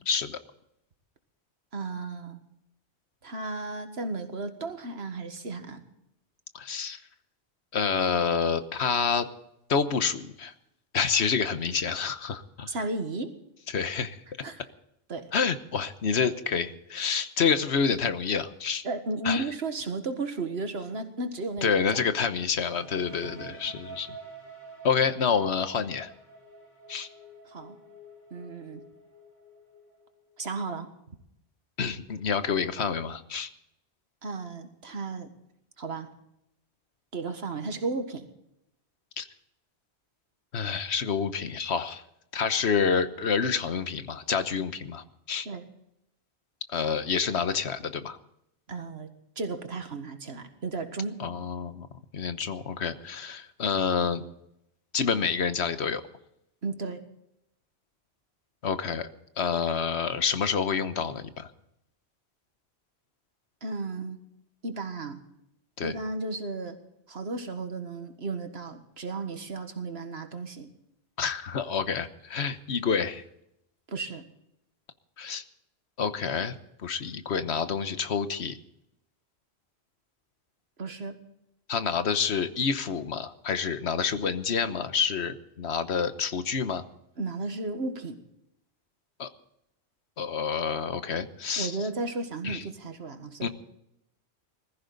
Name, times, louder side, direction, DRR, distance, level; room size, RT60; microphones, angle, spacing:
voice 1, 0.1-0.4 6.5-7.0 7.7-9.3 9.7-10.5 10.9-12.7 13.7-14.2 15.3-18.8 19.2-19.4 21.6-24.1 24.8-26.1 26.9-27.1 31.8-33.5 39.2-39.3 40.5-42.0 42.3-45.5 46.7-48.2 51.2-51.9 52.1-54.2 54.9-56.0 58.6-59.1 59.4-61.5 65.8-65.9 71.2-73.2 75.2-75.4 76.0-76.5 76.8-78.6 81.7-86.8 89.2-89.3 90.2-91.8 92.4-92.6 93.4-93.5, left 6 dB, 80° left, 11 dB, 1.3 m, -28 dB
voice 2, 1.7-2.4 3.2-5.8 12.7-13.4 14.4-14.6 15.1-15.3 18.8-21.7 23.2-23.6 27.5-27.8 28.3-28.8 30.4-30.9 34.2-35.3 35.8-36.1 37.1-38.3 45.5-45.6 48.7-51.2 56.6-57.0 63.6-64.2 64.6-65.2 65.8-66.8 67.1-70.7 73.9-74.3 80.8-81.2 87.2-88.2 91.6-93.5, right 3 dB, 70° right, 8 dB, 1.9 m, -34 dB
sound 1, 22.7-30.4, right 3 dB, 45° left, 3.7 m, -48 dB
21.0 x 14.5 x 4.0 m, 0.80 s
omnidirectional pair, 1.1 m